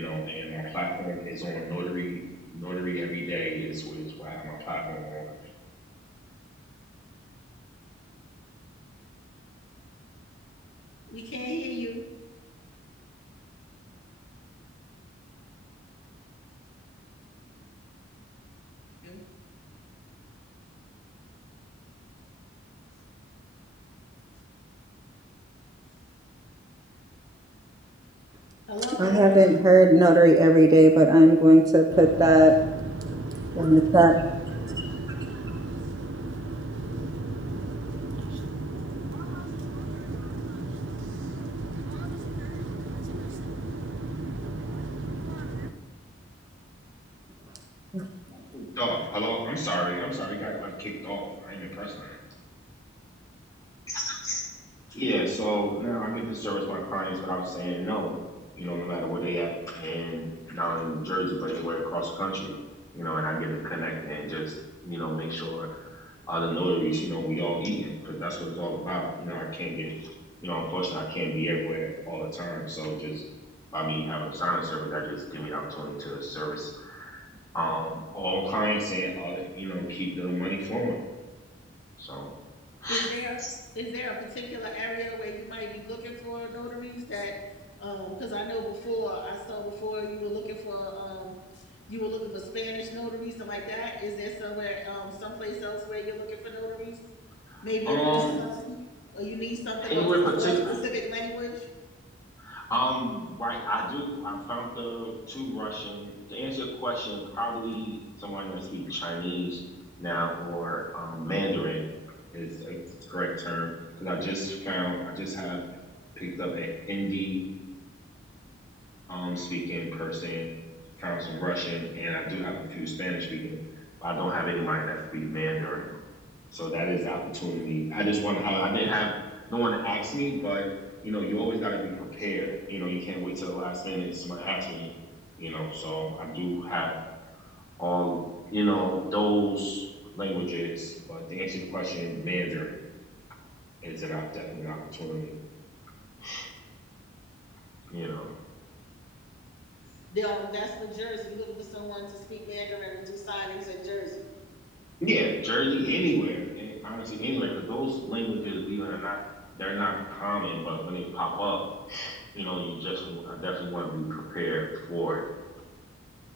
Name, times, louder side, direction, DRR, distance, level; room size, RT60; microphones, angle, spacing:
voice 1, 0.0-2.2 2.5-5.3 48.3-52.2 53.9-54.5 54.9-58.1 58.6-62.5 62.9-64.6 64.8-70.1 70.4-73.2 73.7-77.3 77.5-81.0 82.0-82.3 82.8-83.1 83.4-83.5 97.5-98.4 99.8-100.8 102.4-109.6 110.0-111.8 112.3-112.8 113.1-113.7 114.0-115.6 116.2-117.4 119.1-120.5 121.0-123.6 124.0-125.9 126.5-130.7 131.0-134.9 135.4-136.9 137.8-138.2 138.5-139.9 140.1-142.8 143.8-145.3 146.2-146.5 147.9-148.4 155.0-159.2 159.5-161.6 161.9-165.2, right 1 dB, 20° left, -4 dB, 3.6 m, -31 dB
voice 2, 11.1-12.0 19.0-19.2 28.7-29.4 82.9-83.4 83.7-87.3 87.8-91.4 91.9-97.0 97.6-98.8 99.1-100.0 100.3-101.7 150.1-154.3, left 1 dB, 75° left, -1 dB, 2.3 m, -34 dB
voice 3, 29.0-32.5 33.6-34.2 47.9-48.0, right 1 dB, 20° right, 4 dB, 0.6 m, -17 dB
sound 1, 31.9-45.7, right 2 dB, 80° right, 0.7 m, -34 dB
12.5 x 12.0 x 3.0 m, 1.2 s
head